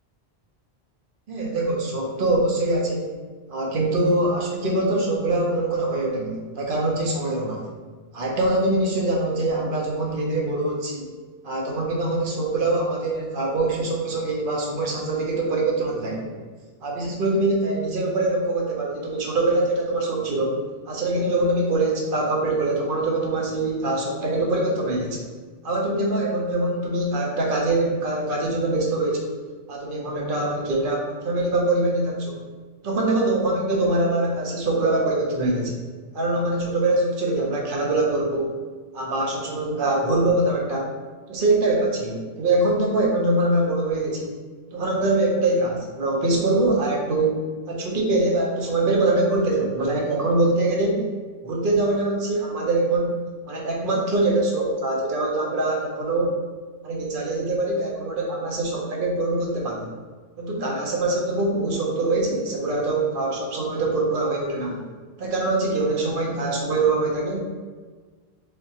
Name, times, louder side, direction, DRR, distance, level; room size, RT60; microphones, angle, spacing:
voice 1, 1.3-3.1 3.5-7.6 8.1-11.1 11.4-16.3 16.8-20.6 20.9-25.3 25.6-29.4 29.7-32.4 32.8-35.7 36.1-38.6 38.9-40.9 41.3-44.3 44.7-47.4 47.7-51.1 51.4-53.1 53.5-56.3 56.8-59.9 60.4-64.8 65.2-67.4, right 2 dB, 60° right, -1 dB, 0.9 m, -23 dB
3.6 x 3.5 x 2.8 m, 1.4 s
omnidirectional pair, 1.0 m